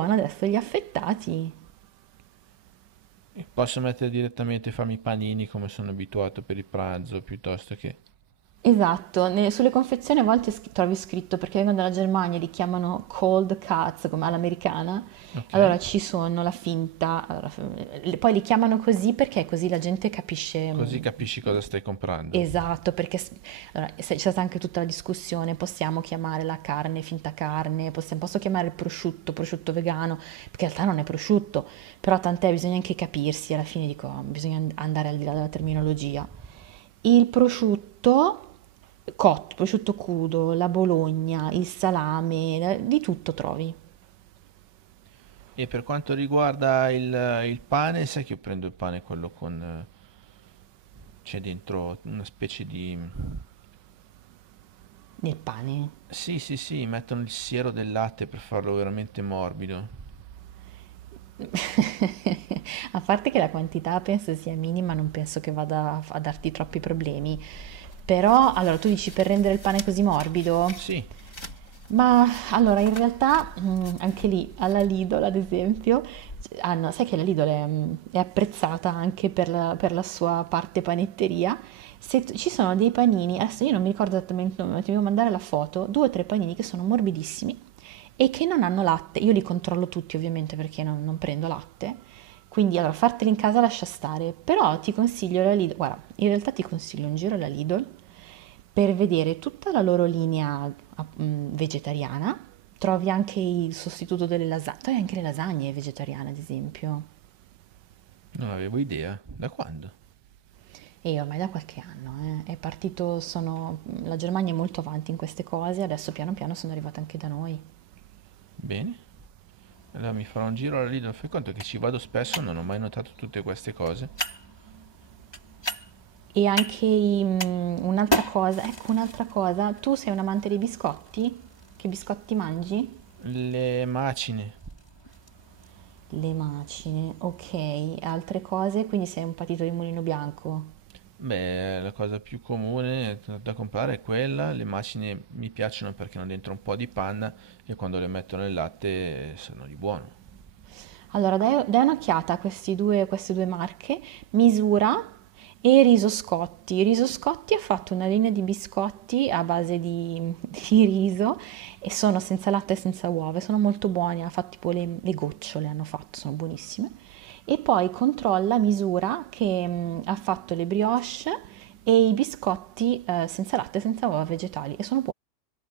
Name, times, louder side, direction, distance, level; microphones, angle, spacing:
voice 1, 0.0-1.5 8.6-15.1 15.5-21.1 21.5-21.6 22.3-31.7 32.0-36.3 37.0-38.4 39.2-43.7 55.2-55.9 61.4-67.8 68.1-70.8 71.9-76.2 76.5-81.6 82.1-87.6 88.2-92.0 92.5-97.9 98.8-102.4 102.8-107.0 111.0-117.6 126.4-131.4 131.8-132.9 136.1-140.7 151.1-155.1 155.6-166.9 167.5-171.4 171.9-175.1, right 12 dB, 90° right, 1.4 m, -25 dB
voice 2, 3.3-8.0 15.3-15.7 20.7-22.4 45.6-49.9 51.3-53.4 56.1-59.9 70.8-71.1 108.3-109.9 118.6-119.0 119.9-124.1 133.2-134.5 141.2-150.1, right 6 dB, 30° right, 0.5 m, -29 dB
Rustling through paper, 66.3-76.4, left 1 dB, 50° left, 7.6 m, -43 dB
champagne fail, 119.7-137.6, equal, 15° left, 6.4 m, -38 dB
omnidirectional pair, 1.8 m